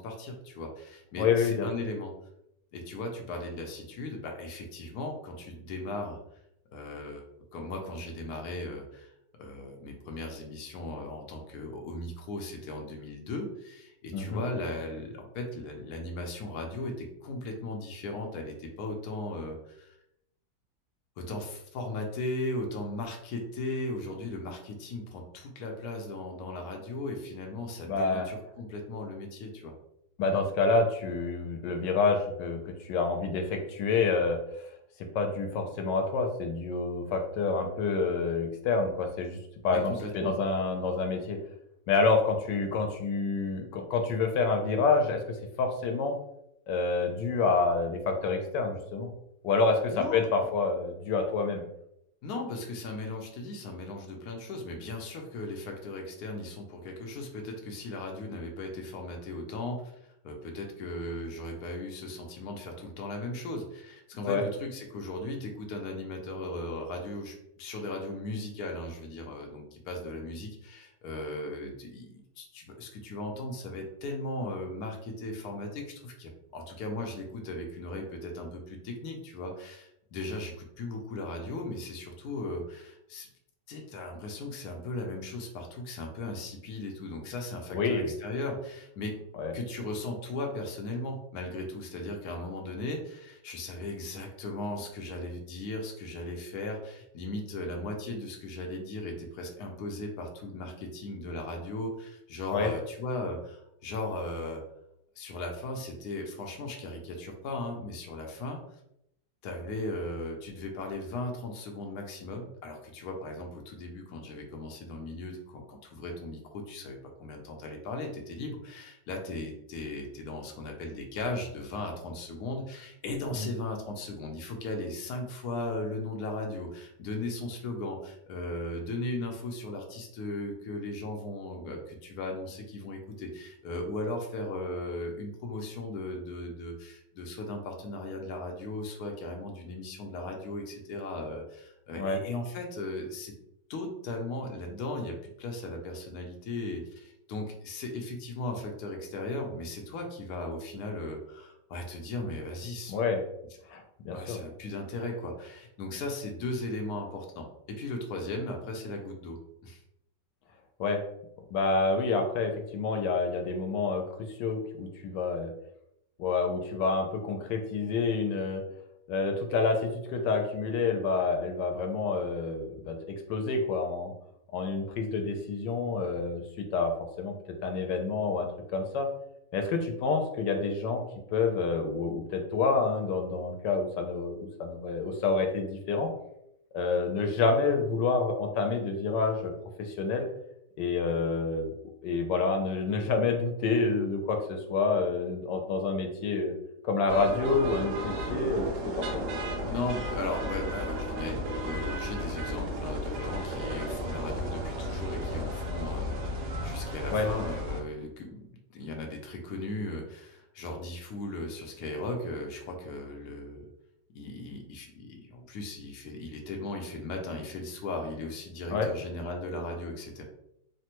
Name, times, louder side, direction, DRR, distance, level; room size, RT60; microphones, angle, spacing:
voice 1, 0.0-2.1 2.7-6.2 6.7-7.2 7.5-9.1 9.4-20.0 21.2-29.7 39.7-40.4 49.9-50.2 52.2-60.0 60.2-83.3 83.7-89.2 89.5-104.6 105.2-108.6 109.4-143.3 143.7-152.9 154.1-159.4 159.6-159.8 199.5-213.7 214.1-220.2, left 2 dB, 70° left, 2 dB, 1.0 m, -37 dB
voice 2, 1.2-1.7 14.1-14.4 27.9-28.3 30.2-34.4 35.0-39.4 39.6-41.4 41.9-46.2 46.7-49.1 49.4-51.6 64.2-64.5 87.7-88.1 89.4-89.5 102.5-102.7 123.3-123.5 142.0-142.2 152.9-153.2 153.7-154.4 160.8-161.0 161.5-164.0 164.4-165.5 166.2-168.6 169.1-174.1 174.5-177.3 177.6-178.5 178.7-179.1 179.5-181.0 181.3-186.1 186.7-189.5 189.8-190.3 190.8-191.7 192.0-196.6 196.8-198.7 199.0-199.2 207.1-207.3 218.7-218.9, left 4 dB, 90° left, 5 dB, 1.2 m, -28 dB
sound 1, 197.1-207.8, equal, 75° right, 1.2 m, -34 dB
3.3 x 2.1 x 2.9 m, 0.78 s
omnidirectional pair, 1.8 m